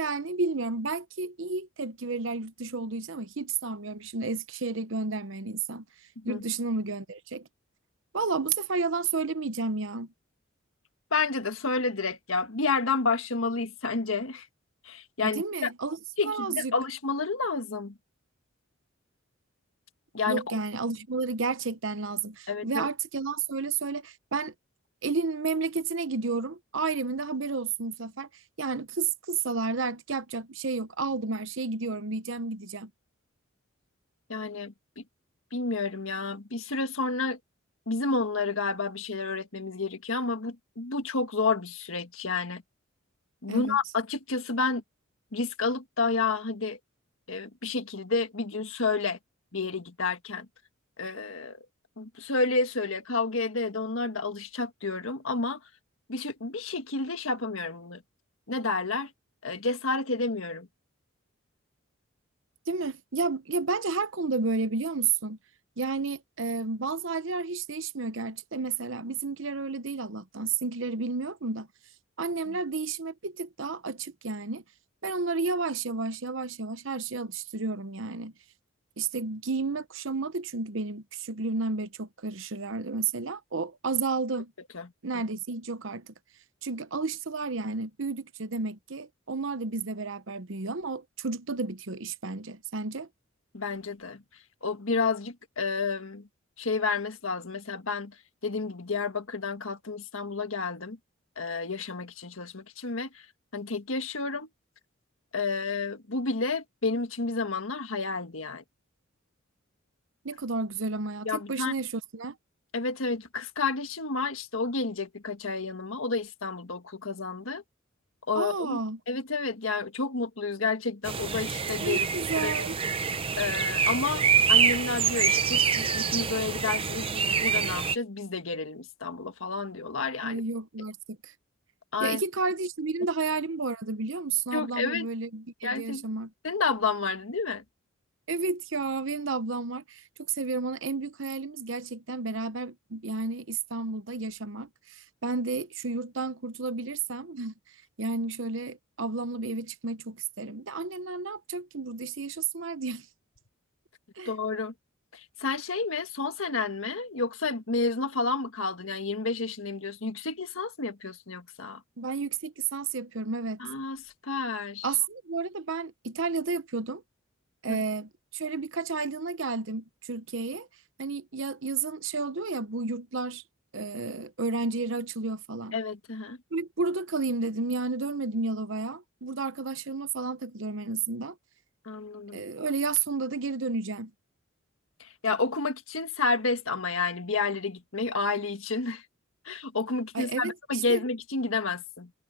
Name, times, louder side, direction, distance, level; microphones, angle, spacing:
voice 1, 0.0-5.8 6.2-7.5 8.1-10.1 15.2-16.7 20.3-24.5 25.0-28.3 28.6-32.9 43.5-43.8 62.7-65.4 65.8-71.7 72.2-74.6 75.0-78.3 79.0-84.5 85.0-86.1 86.6-93.1 110.2-112.3 118.3-119.0 121.8-122.8 130.2-131.0 131.2-131.3 132.0-136.3 138.3-140.0 140.3-147.5 148.0-153.1 154.2-154.3 162.0-163.6 164.8-167.0 167.6-170.7 171.0-173.4 173.7-175.8 176.5-181.3 182.3-184.1 190.1-191.0, right 4 dB, 65° right, 0.9 m, -31 dB
voice 2, 11.1-14.5 14.8-15.7 16.2-18.0 20.1-20.6 22.5-22.9 34.3-35.0 35.5-37.4 37.9-42.6 43.4-44.8 45.3-46.8 47.3-49.2 49.5-50.5 51.0-51.6 52.0-55.6 56.1-58.0 58.5-59.1 59.4-60.7 72.5-72.6 84.7-84.9 85.1-85.2 93.5-94.2 94.6-96.3 96.6-98.2 98.4-101.0 101.4-103.3 103.5-104.5 105.3-108.6 111.3-111.7 112.7-117.6 118.3-118.8 119.1-122.1 122.4-122.5 123.4-124.2 124.5-130.4 131.9-132.2 134.5-135.1 135.6-136.0 136.4-137.6 154.3-154.7 155.1-161.8 163.6-164.9 167.7-167.8 175.7-176.4 181.9-182.4 185.0-189.1 189.5-192.1, left 4 dB, 80° left, 1.6 m, -30 dB
sound 1, 121.0-128.0, right 6 dB, 25° right, 0.6 m, -26 dB
head